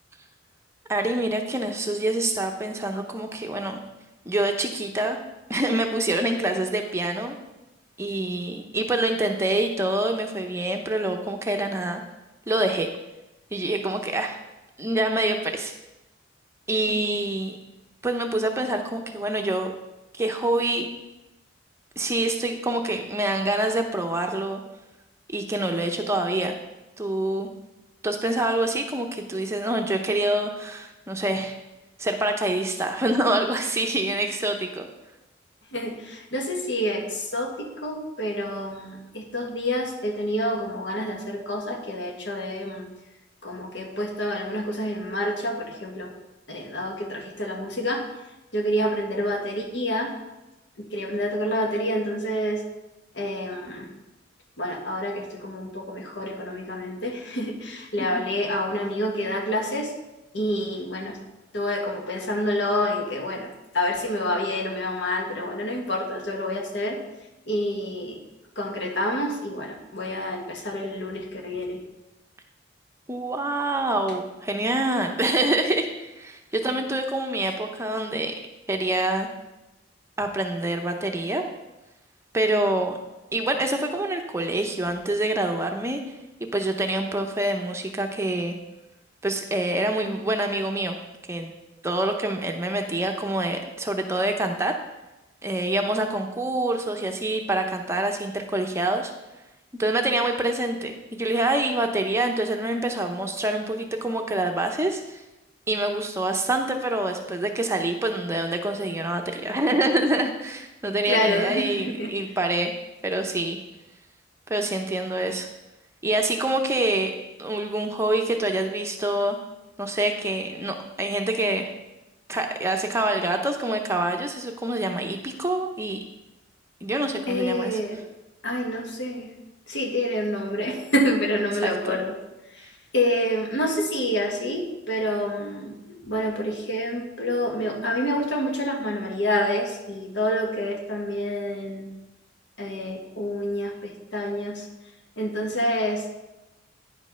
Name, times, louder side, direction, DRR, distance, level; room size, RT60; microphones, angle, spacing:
voice 1, 0.9-3.8 4.3-5.2 5.5-7.3 8.0-12.0 12.5-12.9 13.5-14.4 14.8-15.7 16.7-17.6 18.0-19.8 20.1-20.9 22.0-24.6 25.3-26.5 27.0-27.5 28.0-31.5 32.0-34.9 58.0-58.2 73.1-78.3 78.7-79.3 80.2-81.4 82.3-83.0 83.3-86.0 86.5-88.5 89.2-91.0 91.3-91.5 91.8-94.7 95.4-99.1 99.8-105.2 105.7-112.7 113.0-113.6 114.5-115.5 116.0-117.1 117.4-119.4 119.8-121.7 122.3-126.0 126.8-127.8 131.6-132.0, right 1 dB, 15° right, 4 dB, 0.7 m, -26 dB
voice 2, 35.7-42.9 43.4-46.1 46.5-48.0 48.5-50.1 50.8-52.6 53.1-53.9 54.6-59.9 60.3-61.2 61.5-67.0 67.5-68.2 68.5-71.8 76.7-76.8 111.1-112.1 127.3-128.0 128.4-129.3 129.7-132.2 132.5-141.9 142.6-144.7 145.2-146.0, equal, 70° left, 1 dB, 1.6 m, -28 dB
9.9 x 5.3 x 5.5 m, 0.99 s
head